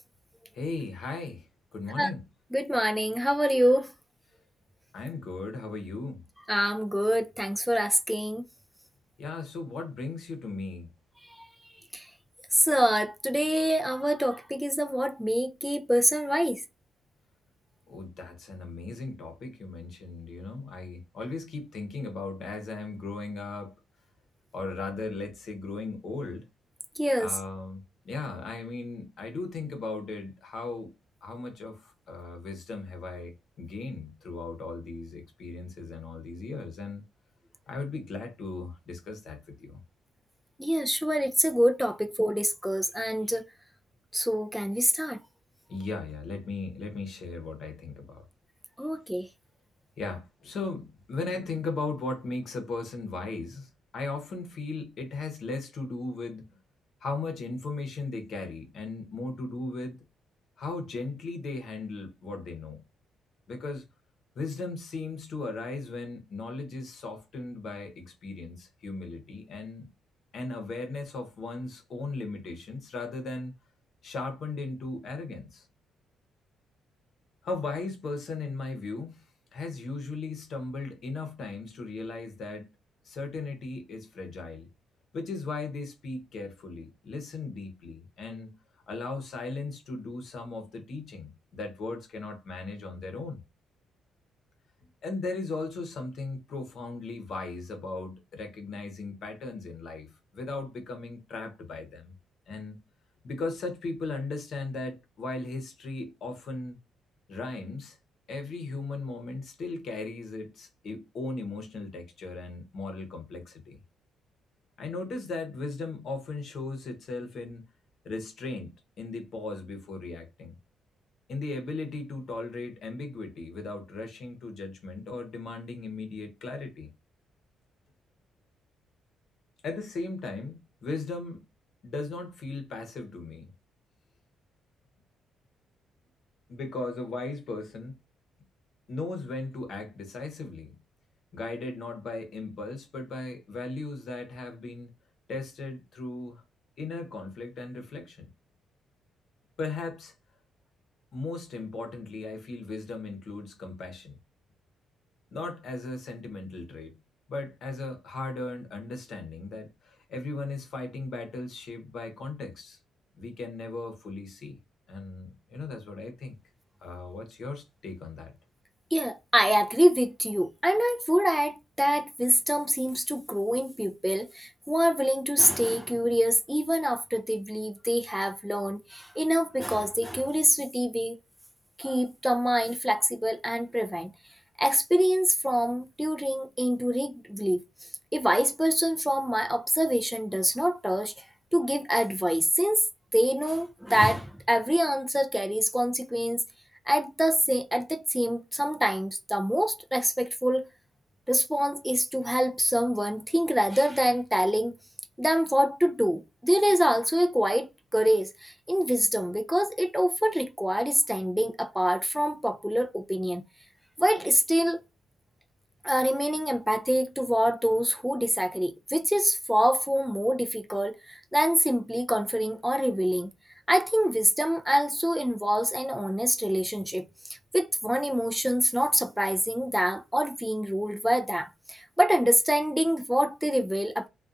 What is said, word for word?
Hey, hi. Good Huh. morning. Good morning. How are you? I'm good. How are you? I'm good. Thanks for asking. Yeah, so what brings you to me? So today our topic is of what make a person wise. Oh, that's an amazing topic you mentioned. You know, I always keep thinking about as I am growing up, or rather, let's say growing old. Yes. Um, yeah, I mean, I do think about it. How how much of uh, wisdom have I gained throughout all these experiences and all these years? And I would be glad to discuss that with you. Yeah, sure. It's a good topic for discuss. And uh, so can we start? Yeah, yeah. Let me let me share what I think about. Okay. Yeah. So when I think about what makes a person wise, I often feel it has less to do with how much information they carry and more to do with how gently they handle what they know. Because wisdom seems to arise when knowledge is softened by experience, humility, and an awareness of one's own limitations rather than sharpened into arrogance. A wise person, in my view, has usually stumbled enough times to realize that certainty is fragile, which is why they speak carefully, listen deeply, and allow silence to do some of the teaching that words cannot manage on their own. And there is also something profoundly wise about recognizing patterns in life without becoming trapped by them. And because such people understand that while history often rhymes, every human moment still carries its e- own emotional texture and moral complexity. I notice that wisdom often shows itself in restraint, in the pause before reacting, in the ability to tolerate ambiguity without rushing to judgment or demanding immediate clarity. At the same time, wisdom does not feel passive to me because a wise person knows when to act decisively, guided not by impulse but by values that have been tested through inner conflict and reflection. Perhaps most importantly, I feel wisdom includes compassion, not as a sentimental trait, but as a hard earned understanding that everyone is fighting battles shaped by contexts we can never fully see. And, you know, that's what I think. Uh, what's your take on that? Yeah, I agree with you. And I would add that wisdom seems to grow in people who are willing to stay curious even after they believe they have learned enough because the curiosity will keep the mind flexible and prevent experience from turning into rigged belief. A wise person, from my observation, does not rush to give advice since they know that every answer carries consequence. At the same, at the same, sometimes the most respectful response is to help someone think rather than telling them what to do. There is also a quiet courage in wisdom because it often requires standing apart from popular opinion while still uh, remaining empathic toward those who disagree, which is far far more difficult than simply conferring or revealing. I think wisdom also involves an honest relationship with one emotions, not surprising them or being ruled by them, but understanding what they reveal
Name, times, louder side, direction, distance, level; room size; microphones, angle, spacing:
voice 1, 0.5-1.5 1.7-2.2 4.9-6.2 9.2-10.9 17.9-23.7 24.5-26.5 27.2-30.9 31.2-37.0 37.7-39.8 45.7-48.2 50.0-56.6 57.0-60.0 60.6-62.8 63.5-63.8 64.4-69.9 70.3-73.6 74.0-75.7 77.4-79.3 79.5-82.7 83.0-84.7 85.1-88.6 88.9-93.4 95.0-102.1 102.5-102.8 103.2-106.8 107.3-108.0 108.3-113.8 114.8-117.6 118.0-120.5 121.3-126.9 129.6-131.4 131.8-133.5 136.5-138.0 138.9-140.8 141.3-144.9 145.3-146.4 146.8-148.3 149.6-150.1 151.1-154.2 155.3-156.9 157.3-162.8 163.2-164.6 164.9-166.4 166.8-168.3, left 3 dB, 60° left, 0.9 m, -37 dB
voice 2, 2.5-3.9 6.5-8.4 11.9-12.1 12.5-16.6 27.0-27.3 40.6-43.4 44.1-45.2 48.8-49.3 168.9-181.1 181.8-184.1 184.6-187.6 188.1-191.1 191.5-192.8 193.1-196.4 196.9-200.6 201.3-204.7 205.2-213.4 214.0-214.8 215.8-223.3 223.7-227.0 227.3-234.1, equal, ahead, 0.4 m, -25 dB
2.3 x 2.3 x 2.5 m
cardioid pair, 90°, 0 cm